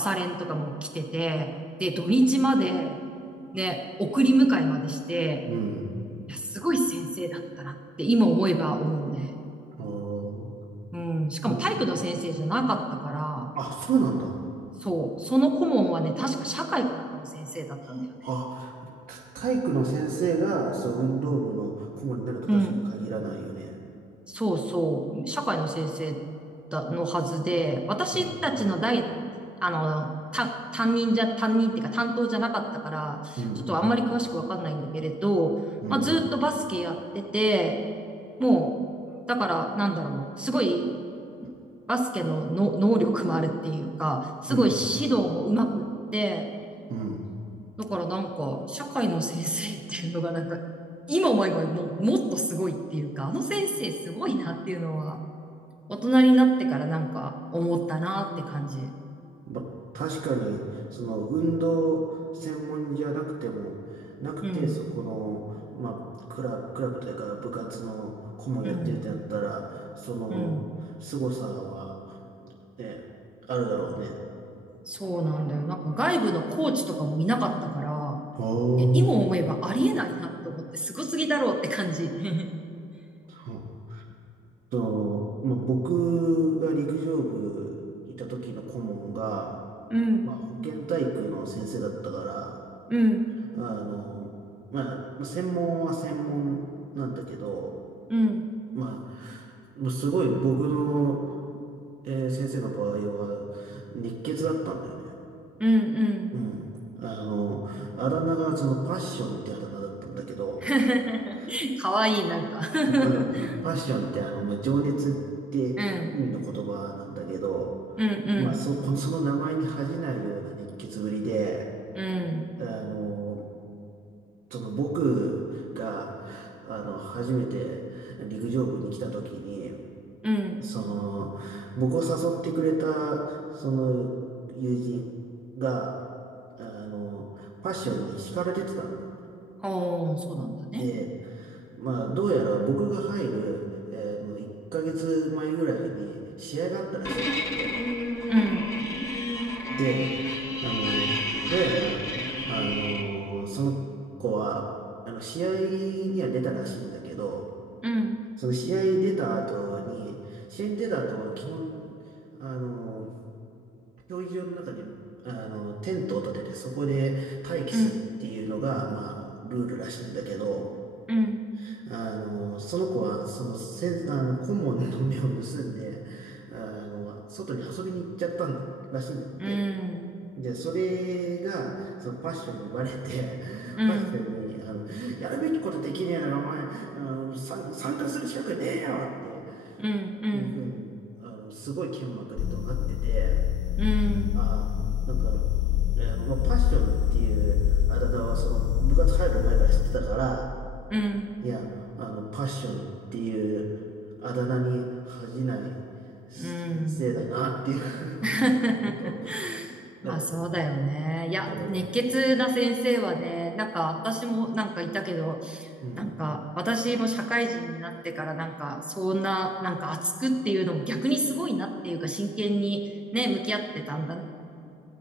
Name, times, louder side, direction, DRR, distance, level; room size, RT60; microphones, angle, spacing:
voice 1, 0.0-1.5 1.8-3.0 3.5-5.4 6.3-9.3 10.9-13.5 14.8-18.1 22.5-22.8 24.3-26.2 26.7-29.2 29.6-35.5 35.9-37.8 38.4-38.7 39.3-40.9 41.4-41.5 41.9-45.8 46.1-46.5 47.8-50.6 51.1-55.2 55.9-58.9 64.4-64.8 68.6-69.0 70.3-70.6 74.9-78.2 78.8-82.5 89.9-90.3 92.9-93.2 98.1-98.5 105.6-106.3 110.6-113.6 115.8-116.1 118.0-118.6 122.0-122.6 130.2-130.6 139.6-140.8 148.3-148.7 157.8-158.2 167.7-167.9 171.1-171.4 179.4-180.2 183.8-184.1 189.8-190.6 193.8-194.4 200.9-201.3 206.4-207.1 208.2-215.7 216.0-222.8 223.1-224.2, right 1 dB, 5° right, 3 dB, 0.8 m, -26 dB
voice 2, 5.5-5.9 9.8-10.5 11.5-11.6 13.5-14.4 17.8-23.8 28.1-28.3 33.4-33.7 35.8-36.1 44.5-44.7 46.9-47.2 59.5-59.7 59.9-66.0 66.3-70.5 70.8-72.2 72.4-72.5 72.8-73.0 73.5-74.2 78.3-79.1 83.3-84.0 84.7-87.7 88.1-89.6 90.2-90.4 90.6-92.6 93.6-94.3 94.7-96.7 96.9-97.7 98.7-99.5 99.7-101.6 102.0-105.1 106.3-106.7 107.0-110.7 111.4-111.5 113.0-115.2 115.5-118.0 118.4-121.7 122.6-123.4 124.5-129.8 130.6-134.1 134.5-135.1 135.6-136.0 136.6-139.1 140.7-147.7 149.8-151.1 151.4-153.8 154.2-154.7 155.1-157.5 158.4-161.9 162.4-163.1 164.1-167.9 168.2-170.7 171.6-178.6 178.9-179.6 180.4-189.8 190.3-193.4 194.3-194.8 195.1-195.4 195.9-200.5 201.4-203.7 204.2-205.8 206.3-208.4 209.0-209.5 210.0-210.4 211.4-211.7 215.8-216.0, right 3 dB, 55° right, -2 dB, 1.0 m, -30 dB
sound 1, 147.0-153.0, left 1 dB, 20° left, 1.2 m, -30 dB
sound 2, 192.4-200.0, left 10 dB, 50° left, 0.4 m, -23 dB
18.0 x 8.4 x 2.8 m, 2.8 s
cardioid pair, 110°, 17 cm